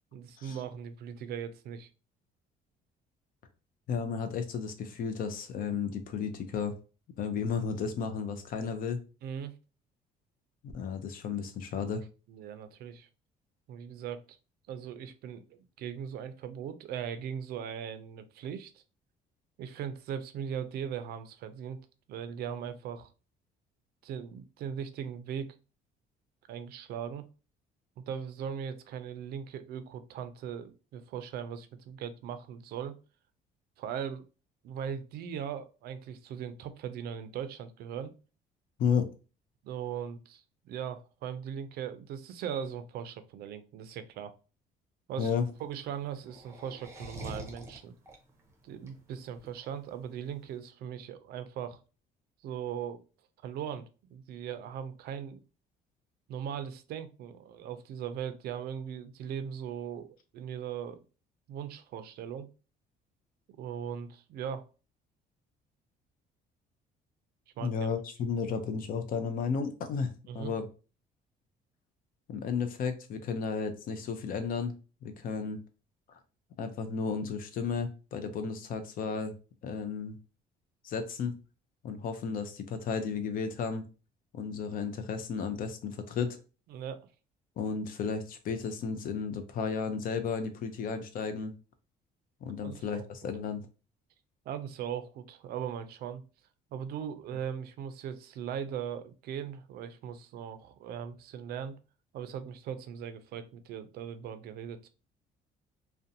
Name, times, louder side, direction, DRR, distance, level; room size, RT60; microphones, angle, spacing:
voice 1, 0.1-1.9 9.2-9.6 12.3-13.1 13.7-14.2 14.7-18.8 19.6-21.8 22.1-23.1 24.0-25.6 26.5-27.3 28.0-33.0 33.8-34.2 34.6-38.1 39.6-44.4 45.1-45.3 45.6-47.9 48.6-51.8 52.4-53.0 53.4-55.4 56.3-61.0 61.5-62.5 63.6-64.7 67.6-67.9 70.3-70.5 86.7-87.0 92.5-93.0 94.5-96.2 96.7-101.8 102.1-104.9, right 8 dB, 65° right, 11 dB, 0.4 m, -39 dB
voice 2, 3.9-6.8 7.2-9.0 10.6-12.0 38.8-39.1 45.2-45.4 67.6-70.7 72.3-74.7 75.0-75.6 76.1-76.2 76.6-79.3 79.6-80.2 80.8-81.3 81.8-83.8 84.3-86.4 87.6-91.5 92.4-93.7, left 6 dB, 55° left, 8 dB, 0.5 m, -33 dB
sound 1, 45.3-50.5, right 1 dB, 15° right, 0.7 m, -47 dB
2.5 x 2.1 x 2.6 m, 0.34 s
cardioid pair, 110°, 17 cm